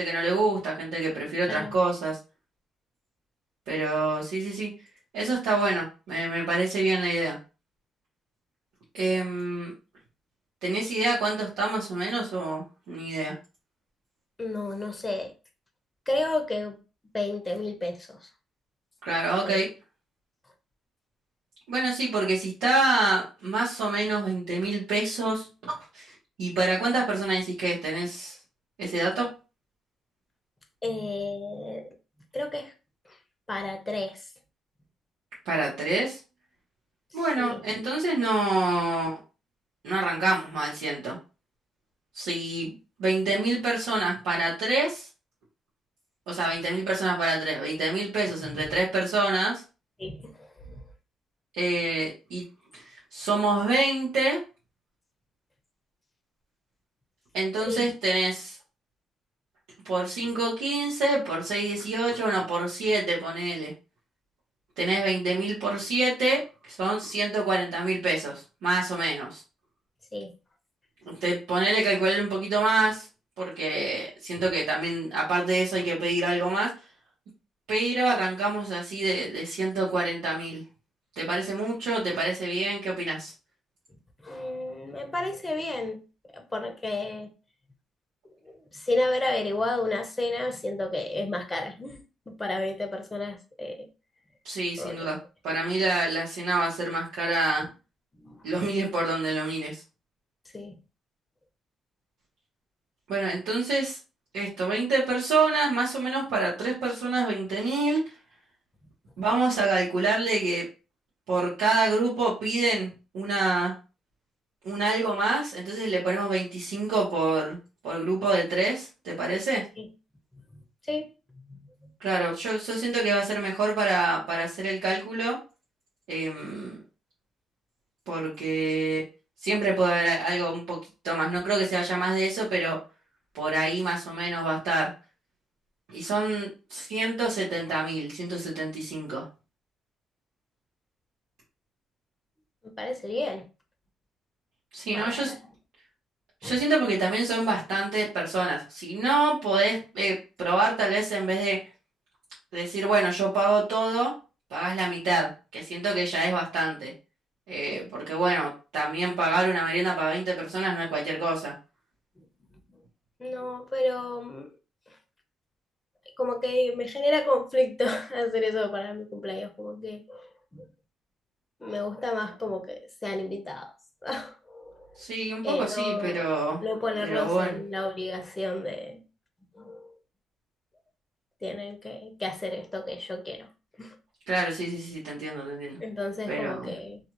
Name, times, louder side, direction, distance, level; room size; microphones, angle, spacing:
voice 1, 0.0-2.2 3.7-4.7 5.1-7.4 8.9-9.7 10.6-13.3 19.0-19.7 21.7-26.1 26.4-28.3 28.8-29.3 35.4-36.2 37.1-39.2 39.8-41.2 42.1-42.7 43.0-45.1 46.3-49.6 51.5-52.4 52.7-52.8 53.1-54.4 57.3-58.6 59.9-63.7 64.8-69.4 71.1-73.1 73.4-76.7 77.7-80.6 81.2-83.3 94.4-95.2 95.4-97.7 98.4-99.8 103.1-104.0 104.3-108.0 109.2-110.6 111.3-112.9 113.1-113.7 114.6-117.6 117.8-119.6 122.0-125.4 126.1-126.8 128.1-129.0 129.4-130.8 131.0-132.8 133.3-134.9 135.9-139.2 144.7-145.3 146.4-151.6 152.5-154.1 154.5-156.9 157.5-161.5 175.0-176.6 177.0-177.6 184.3-185.8 186.3-186.7, right 2 dB, 90° right, 0.9 m, -27 dB
voice 2, 14.4-15.3 16.1-16.8 17.1-18.3 19.4-19.6 30.8-31.9 32.3-32.7 33.5-34.2 37.4-37.6 48.6-48.7 50.0-50.8 57.7-57.8 70.1-70.3 74.4-74.5 84.2-86.0 86.3-87.3 88.4-93.9 94.8-95.1 98.2-98.4 100.5-100.8 119.8-119.9 120.5-121.1 121.5-121.9 142.6-143.5 144.9-145.4 146.4-146.6 163.2-164.5 164.9-165.0 166.2-170.6 171.6-173.7 174.0-174.9 175.4-176.3 176.6-179.0 179.5-179.9 181.4-183.5 183.8-183.9 185.8-187.0, left 2 dB, 20° left, 0.8 m, -31 dB
2.4 x 2.4 x 3.0 m
cardioid pair, 80°, 0 cm